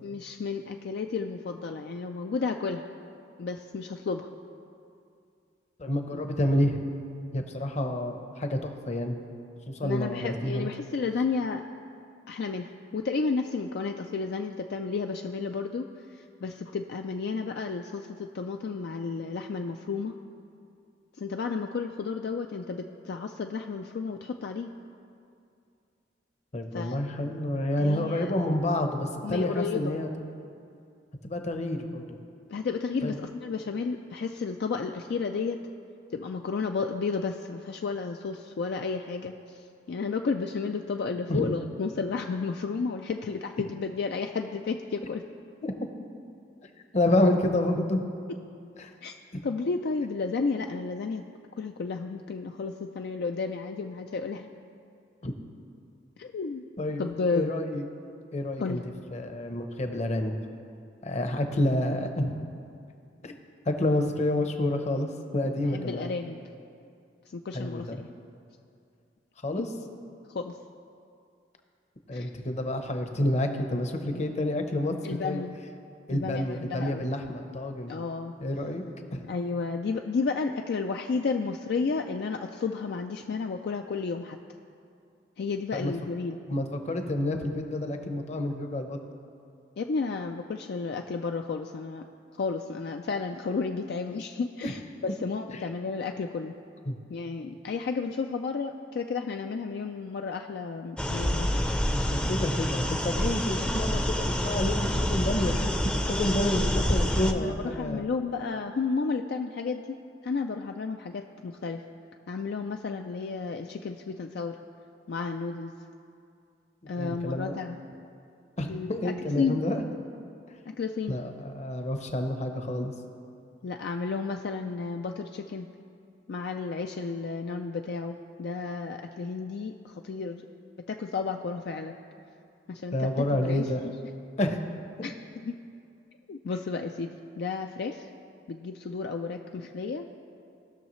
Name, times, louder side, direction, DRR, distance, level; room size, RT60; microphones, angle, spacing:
voice 1, 0.0-2.9 3.4-4.3 6.1-6.2 9.8-11.6 12.3-20.1 21.2-24.7 26.7-27.0 27.8-28.3 29.2-29.9 32.5-35.6 36.1-45.2 49.0-49.1 49.4-51.2 51.6-54.5 56.2-56.7 57.0-57.5 58.6-58.8 65.7-66.4 67.3-68.1 70.3-70.5 72.1-72.3 74.1-74.3 75.0-75.5 76.1-77.0 77.9-78.3 79.3-84.4 85.4-86.4 89.8-92.0 92.4-96.5 97.1-101.7 107.4-110.0 110.2-111.8 112.3-114.6 115.1-115.7 116.9-117.8 118.7-119.6 120.7-121.1 123.6-125.7 126.3-130.5 130.9-131.9 132.7-133.9 135.0-135.5 136.3-138.1 138.5-140.1, left 4 dB, 60° left, 4 dB, 0.4 m, -32 dB
voice 2, 5.8-6.8 7.3-9.2 9.7-10.7 26.5-30.1 31.2-32.2 33.0-33.1 41.3-41.5 45.6-45.7 46.9-48.0 48.8-48.9 49.3-49.4 55.2-55.3 56.8-57.0 57.3-57.8 58.3-58.8 59.1-60.3 61.0-62.5 63.2-63.3 63.7-66.1 67.5-68.0 69.4-69.7 72.1-75.4 76.1-77.9 78.4-78.8 79.1-79.2 85.7-85.9 86.5-89.0 94.6-94.7 95.5-95.6 96.9-97.0 101.9-108.1 117.0-117.6 118.6-119.8 121.1-122.9 132.9-133.8 134.4-134.6 135.0-135.1, left 1 dB, 40° left, 5 dB, 0.8 m, -29 dB
sound 1, 101.0-107.3, equal, 5° left, 0.5 m, -27 dB
18.5 x 6.4 x 3.1 m, 2.5 s
head